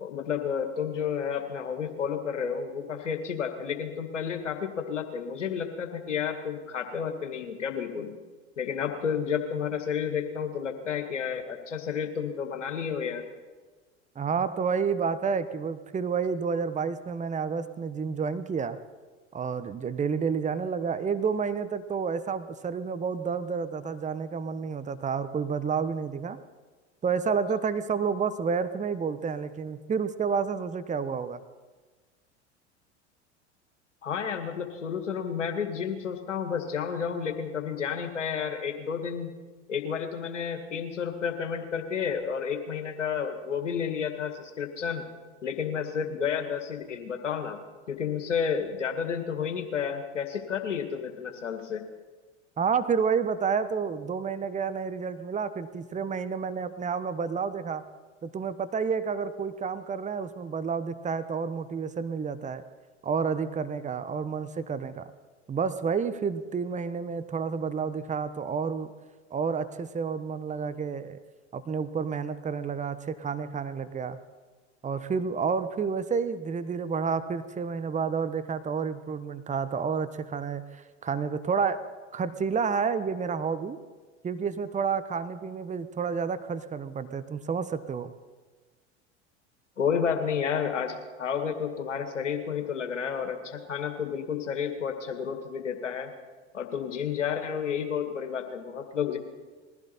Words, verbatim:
मतलब तुम जो है अपने हॉबी फॉलो कर रहे हो वो काफी अच्छी बात है, लेकिन तुम पहले काफी पतला थे, मुझे भी लगता था कि यार तुम खाते वाते नहीं हो क्या बिल्कुल। लेकिन अब तो जब तुम्हारा शरीर देखता हूँ तो लगता है कि यार अच्छा शरीर तुम तो बना लिए हो यार। हाँ, तो वही बात है कि वो फिर वही दो हज़ार बाईस में मैंने अगस्त में जिम ज्वाइन किया और डेली डेली जाने लगा। एक दो महीने तक तो ऐसा शरीर में बहुत दर्द रहता था, जाने का मन नहीं होता था और कोई बदलाव भी नहीं दिखा। तो ऐसा लगता था कि सब लोग बस व्यर्थ में ही बोलते हैं, लेकिन फिर उसके बाद से सोचो क्या हुआ होगा। हाँ यार, मतलब शुरू शुरू में मैं भी जिम सोचता हूँ बस जाऊं जाऊं, लेकिन कभी जा नहीं पाया यार। एक दो दिन, एक बार तो मैंने तीन सौ रुपया पेमेंट करके और एक महीने का वो भी ले लिया था सब्सक्रिप्शन। लेकिन मैं सिर्फ गया दस ही दिन, बताओ ना, क्योंकि मुझसे ज्यादा दिन तो हो ही नहीं पाया। कैसे कर लिए तुम इतना साल से? हाँ, फिर वही बताया तो दो महीने गया नहीं रिजल्ट मिला, फिर तीसरे महीने मैंने अपने आप में बदलाव देखा। तो तुम्हें पता ही है कि अगर कोई काम कर रहे हैं उसमें बदलाव दिखता है तो और मोटिवेशन मिल जाता है और अधिक करने का और मन से करने का। बस वही फिर तीन महीने में थोड़ा सा बदलाव दिखा तो और और अच्छे से और मन लगा के अपने ऊपर मेहनत करने लगा, अच्छे खाने खाने लग गया। और फिर और फिर वैसे ही धीरे धीरे बढ़ा, फिर छः महीने बाद और देखा तो और इम्प्रूवमेंट था, तो और अच्छे खाने खाने पे थोड़ा खर्चीला है ये मेरा हॉबी, क्योंकि इसमें थोड़ा खाने पीने पे थोड़ा ज़्यादा खर्च करना पड़ता है, तुम समझ सकते हो। कोई बात नहीं यार, आज खाओगे तो तुम्हारे शरीर को ही तो लग रहा है, और अच्छा खाना तो बिल्कुल शरीर को अच्छा ग्रोथ भी देता है। और तुम जिम जा रहे हो यही बहुत बड़ी बात है। बहुत लोग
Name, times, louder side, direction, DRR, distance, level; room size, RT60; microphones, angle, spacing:
voice 1, 0.0-8.1 8.6-13.2 34.0-39.3 39.7-45.1 45.4-47.6 47.9-51.9 89.8-96.1 96.5-99.2, left 7 dB, 85° left, 5 dB, 2.0 m, -31 dB
voice 2, 14.2-18.8 19.3-26.4 27.0-31.4 52.6-57.8 58.2-62.6 63.0-65.1 65.5-68.9 69.3-71.2 71.5-74.2 74.8-81.8 82.1-83.8 84.2-88.1, right 6 dB, 20° right, 12 dB, 1.1 m, -30 dB
21.5 x 15.0 x 4.3 m, 1.4 s
hypercardioid pair, 80°, 36 cm